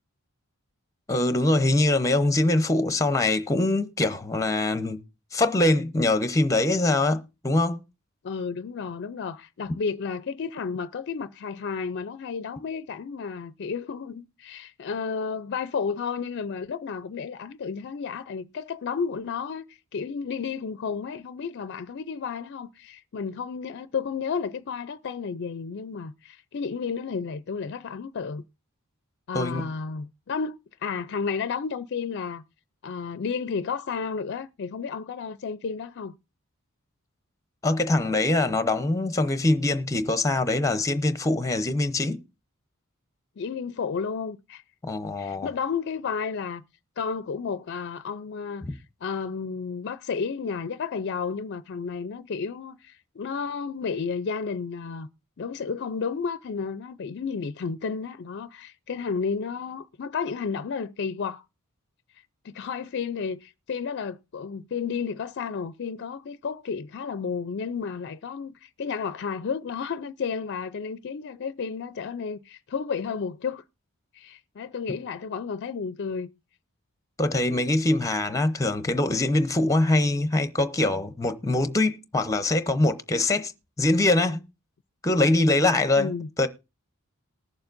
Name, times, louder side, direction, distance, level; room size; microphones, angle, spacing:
voice 1, 1.1-5.0 5.3-7.8 29.3-29.7 37.6-42.2 44.8-45.5 77.2-83.5 83.8-84.4 85.0-86.1 86.4-86.5, left 2 dB, 15° left, 0.7 m, -23 dB
voice 2, 8.2-28.4 29.3-32.4 32.8-36.2 43.4-44.6 45.2-46.6 47.0-55.1 55.4-61.4 62.4-73.6 74.1-76.3 86.0-86.3, left 5 dB, 50° left, 0.4 m, -32 dB
20.0 x 7.0 x 2.5 m
head